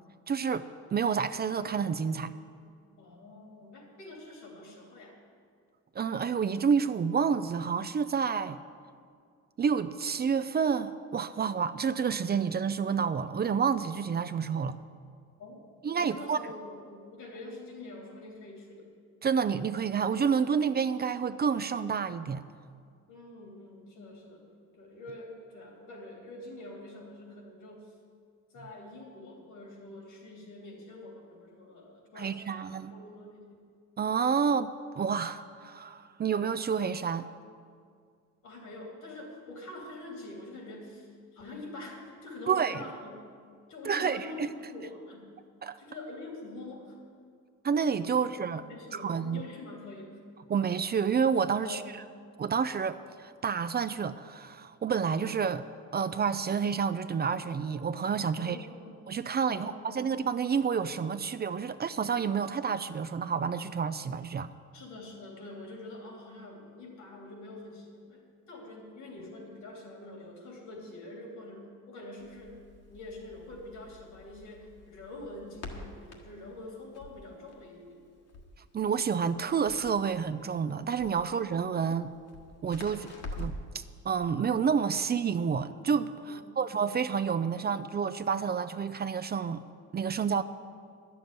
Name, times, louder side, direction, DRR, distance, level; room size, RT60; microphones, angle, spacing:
voice 1, 0.3-2.3 6.0-8.6 9.6-14.8 15.8-16.4 19.2-22.4 32.2-33.0 34.0-37.3 42.5-42.8 43.9-44.5 45.6-45.8 47.6-48.6 48.9-49.4 50.5-51.8 52.4-55.7 55.9-58.6 59.1-64.5 78.7-82.1 82.6-83.1 83.4-89.6 89.9-90.4, right 6 dB, 35° right, 13 dB, 0.4 m, -29 dB
voice 2, 3.0-5.2 15.4-15.6 16.0-18.8 23.1-24.4 24.7-27.9 28.5-33.6 38.4-43.2 43.7-45.2 45.8-47.0 48.1-48.2 48.5-50.2 51.6-51.9 58.4-59.0 59.5-60.0 64.7-72.6 72.9-78.0 81.7-81.9 82.9-83.2 86.2-86.6, left 2 dB, 80° left, 0 dB, 3.3 m, -45 dB
Crackle, 72.2-83.7, left 1 dB, 55° left, 1.5 m, -46 dB
11.0 x 7.0 x 9.3 m, 2.1 s
cardioid pair, 90°, 30 cm